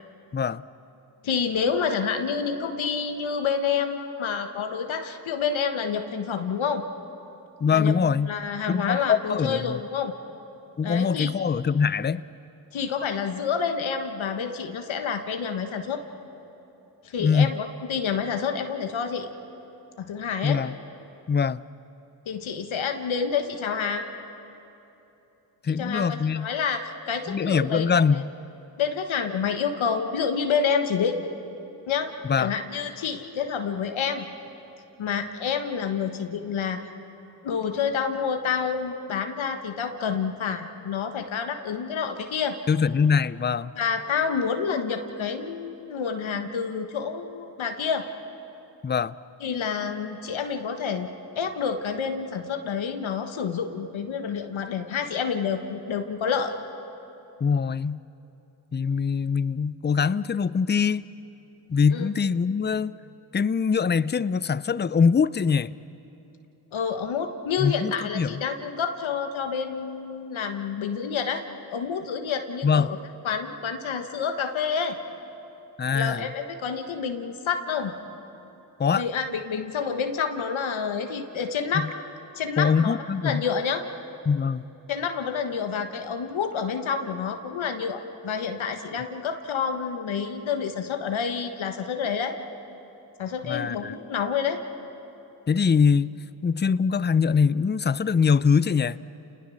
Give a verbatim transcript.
Vâng. Thì nếu mà chẳng hạn như những công ty như bên em mà có đối tác ví dụ bên em là nhập thành phẩm, đúng không? Là Vâng, nhập đúng rồi, là hàng cũng có hóa là kho đồ ở chơi rồi, đúng không? cũng có Đấy, một cái thì kho ở Thượng Hải đấy. thì có phải là giữa bên em và bên chị nó sẽ là cái nhà máy sản xuất, thì em Ừm, có thông tin nhà máy sản xuất em có thể cho chị ở Thượng Hải ấy, vâng, vâng, thì chị sẽ đến đấy chị chào hàng. Chị thế chào cũng hàng được, và chị nghe nói là cái chất địa lượng điểm đấy vẫn là gần. bên bên khách hàng của mày yêu cầu, ví dụ như bên em chỉ định nhá, chẳng Vâng, hạn như chị kết hợp được với em, mà em là người chỉ định là đồ chơi tao mua tao bán ra thì tao cần phải nó phải cao đáp ứng cái nọ cái kia, tiêu chuẩn như này, vâng, và tao muốn là nhập cái nguồn hàng từ chỗ bà kia, vâng, thì là chị em mình có thể ép được cái bên sản xuất đấy nó sử dụng cái nguyên vật liệu mà để hai chị em mình đều đều cùng có lợi. đúng rồi. Thì mình, mình cố gắng thuyết phục công ty, vì công ty Ừ. cũng ờ, cái nhựa này chuyên sản xuất được ống hút chị nhỉ? Ờ, ống hút như Ống hiện hút các tại là kiểu. chị đang cung cấp cho cho bên làm bình giữ nhiệt đấy, ống hút giữ nhiệt như kiểu ở Vâng, các quán quán trà sữa cà phê ấy, là em à, em biết có những cái bình sắt không, có ạ, bình à bình bình xong rồi bên trong nó là ấy, thì ở trên nắp trên có nắp ống nó hút các vẫn là kiểu. nhựa nhá, Vâng, trên nắp nó vẫn là nhựa và cái ống hút ở bên trong của nó cũng là nhựa, và hiện tại chị đang cung cấp cho mấy đơn vị sản xuất ở đây là sản xuất cái đấy đấy, sản xuất cái và ống hút nóng đấy đấy. thế thì chuyên cung cấp hàng nhựa này cũng sản xuất được nhiều thứ chị nhỉ?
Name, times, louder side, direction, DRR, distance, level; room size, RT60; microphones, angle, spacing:
voice 1, 1.2-6.8 7.7-7.9 8.3-10.1 10.8-11.3 12.7-16.0 17.0-19.3 20.0-20.6 22.3-24.1 25.7-27.9 28.1-28.2 28.8-31.2 31.9-34.3 35.0-36.8 37.4-42.6 43.8-48.1 49.4-51.1 51.4-56.5 61.9-62.1 66.7-71.4 71.7-73.0 73.2-75.0 75.9-78.0 78.9-81.9 82.3-83.0 83.2-83.8 84.9-92.4 93.2-94.6, left 6 dB, 70° left, 6 dB, 1.4 m, -28 dB
voice 2, 7.6-8.3 8.7-9.8 10.8-12.2 17.2-17.5 20.4-20.7 21.3-21.6 25.6-26.5 27.3-28.2 32.3-32.5 42.7-43.7 48.8-49.1 57.4-58.0 58.7-61.1 61.7-62.9 63.3-65.7 67.6-68.3 72.6-72.9 75.8-76.3 78.8-79.1 82.6-83.4 84.3-84.6 93.4-94.0 95.5-96.2 96.4-99.0, left 6 dB, 20° left, 18 dB, 0.5 m, -23 dB
29.5 x 19.5 x 6.4 m, 3.0 s
supercardioid pair, 40°, 48 cm